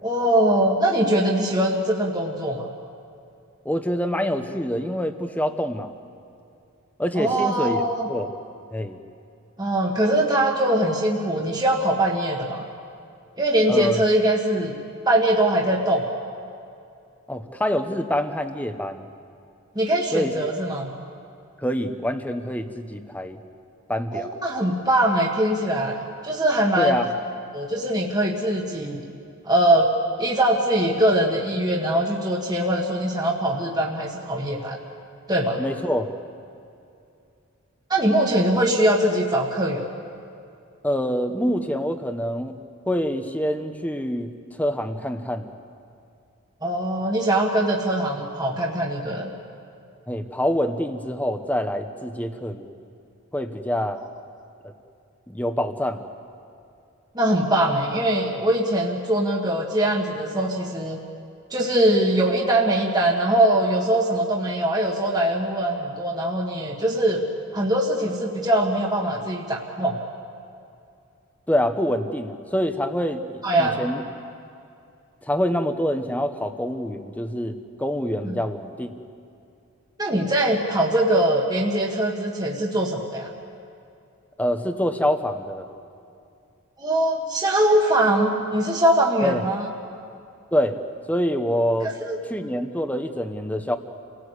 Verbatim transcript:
哦，那你觉得你喜欢这份工作吗？我觉得蛮有趣的，因为不需要动脑，而且薪水也不哦，错。哎，嗯，可是他就很辛苦，你需要跑半夜的嘛？因为连接车应呃，该是半夜都还在动，哦，它有日班和夜班，你可以选所以择是吗？可以完全可以自己排班哦，表。那很棒哎，听起来就是还蛮，对啊，呃，就是你可以自己呃依照自己个人的意愿，然后去做切换，说你想要跑日班还是跑夜班，对吧？没错。那你目前会需要自己找客源吗？呃，目前我可能会先去车行看看，哦，你想要跟着车行跑看看，这个。哎，跑稳定之后再来自接客源，会比较呃有保障。那很棒哎，因为我以前做那个接案子的时候，其实就是有一单没一单，然后有时候什么都没有，啊，有时候来的忽然很多，然后你也就是很多事情是比较没有办法自己掌控。对啊，不稳定啊，所以才会对啊，以前才会那么多人想要考公务员，就是公务员比较稳定。那你在跑这个连接车之前是做什么的呀？呃，是做消防的。哦，消防，你是消防员哎，吗？对，所以可是我去年做了一整年的消防。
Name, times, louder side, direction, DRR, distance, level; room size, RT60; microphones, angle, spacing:
voice 1, 0.0-2.7 7.1-8.1 9.6-12.6 13.4-14.8 15.1-16.1 19.8-20.9 24.1-27.0 27.5-29.0 29.4-29.9 30.2-34.8 35.3-35.6 37.9-39.8 46.6-49.3 57.1-61.0 61.5-67.2 67.5-70.0 73.4-73.8 78.2-78.3 80.0-83.3 86.8-89.7 92.0-92.2, right 1 dB, 20° right, -1 dB, 1.8 m, -22 dB
voice 2, 3.6-5.9 7.0-7.8 8.1-8.3 8.7-9.0 13.7-14.0 17.3-19.1 20.1-20.3 21.6-23.4 23.9-24.3 26.8-27.1 35.6-36.1 40.8-42.6 42.9-45.5 50.1-52.7 53.3-54.0 54.6-54.7 55.3-56.0 71.5-74.0 75.2-78.9 84.4-85.7 89.2-89.4 90.5-90.8 91.1-91.9 92.3-93.8, equal, 5° left, 7 dB, 1.1 m, -26 dB
29.5 x 18.0 x 8.4 m, 2.6 s
head